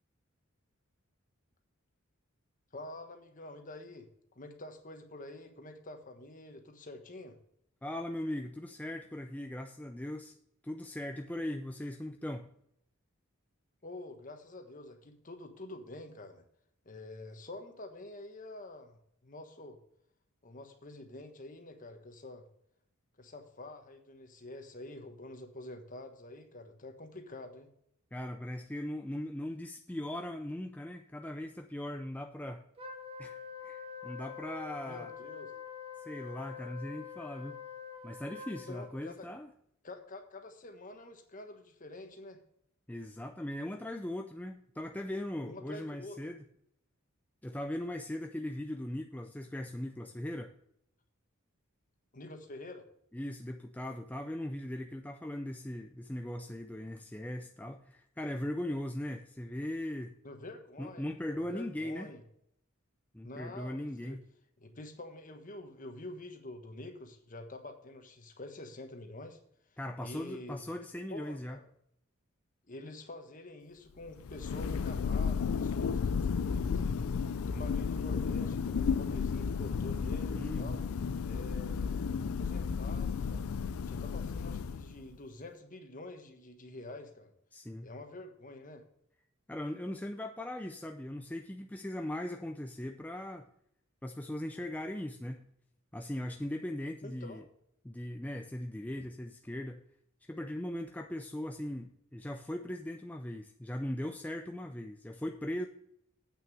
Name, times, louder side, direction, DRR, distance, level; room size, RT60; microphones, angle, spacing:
voice 1, 2.7-7.4 13.8-16.4 16.8-19.8 20.4-22.4 23.2-27.7 34.8-35.5 38.6-39.3 39.8-42.4 45.4-46.2 52.1-52.8 60.2-62.2 63.2-64.2 64.6-69.4 70.0-70.7 71.1-71.7 72.7-77.1 77.5-80.8 81.2-83.5 83.9-87.3 87.8-88.8 97.0-97.4, left 2 dB, 40° left, 5 dB, 1.4 m, -47 dB
voice 2, 7.8-10.3 10.6-12.5 28.1-32.6 33.2-35.1 36.0-37.6 38.0-39.5 42.9-46.4 47.4-50.5 53.1-60.2 60.8-62.1 63.1-64.2 69.8-71.6 80.3-80.8 87.5-87.9 89.5-93.5 94.0-95.5 95.9-97.4 97.8-99.8 100.2-105.7, left 1 dB, 5° left, 5 dB, 0.4 m, -39 dB
Wind instrument woodwind instrument, 32.8-39.1, left 7 dB, 25° right, 1.2 m, -45 dB
Thunder, 74.1-85.1, left 5 dB, 85° left, 0.4 m, -33 dB
8.5 x 6.2 x 6.2 m, 0.71 s
head